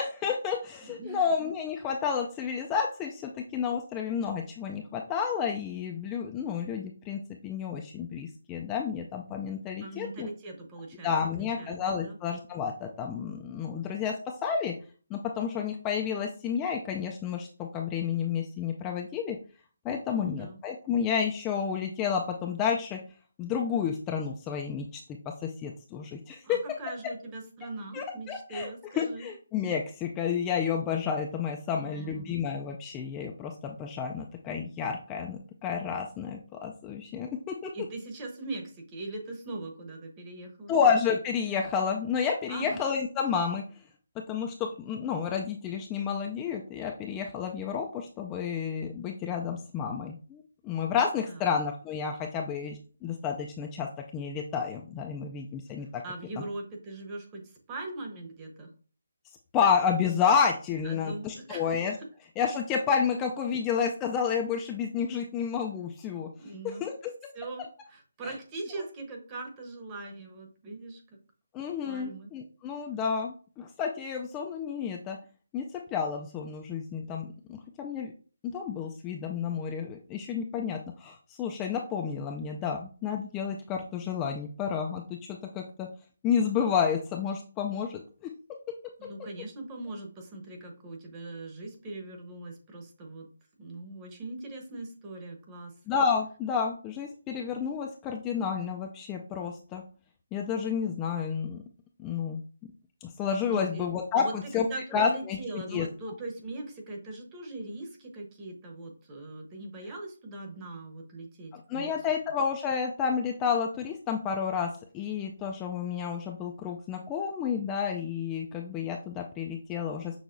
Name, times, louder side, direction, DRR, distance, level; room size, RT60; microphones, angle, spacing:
voice 1, 0.0-10.3 11.0-14.1 14.4-14.7 15.1-19.4 19.8-23.0 23.4-25.0 25.4-26.6 27.9-28.7 29.0-37.7 40.7-43.6 44.3-53.9 54.1-56.0 59.5-62.0 62.4-66.3 66.6-66.9 68.2-68.3 68.8-68.9 71.5-75.2 75.5-75.7 75.9-78.1 78.4-85.9 86.2-88.0 95.9-99.8 100.3-101.6 102.0-102.4 103.0-104.7 104.9-105.4 105.7-105.9 111.7-120.2, left 7 dB, 15° left, 2 dB, 0.3 m, -30 dB
voice 2, 0.8-1.2 9.8-12.2 20.1-20.6 26.4-29.3 31.7-32.4 37.7-40.7 42.5-42.8 51.3-51.4 56.0-58.7 60.8-61.8 66.4-66.8 67.3-71.2 71.8-72.3 89.0-93.3 93.6-95.7 103.5-103.9 104.1-112.0, right 2 dB, 20° right, 1 dB, 1.0 m, -40 dB
6.3 x 3.0 x 2.6 m, 0.40 s
hypercardioid pair, 160°, 0 cm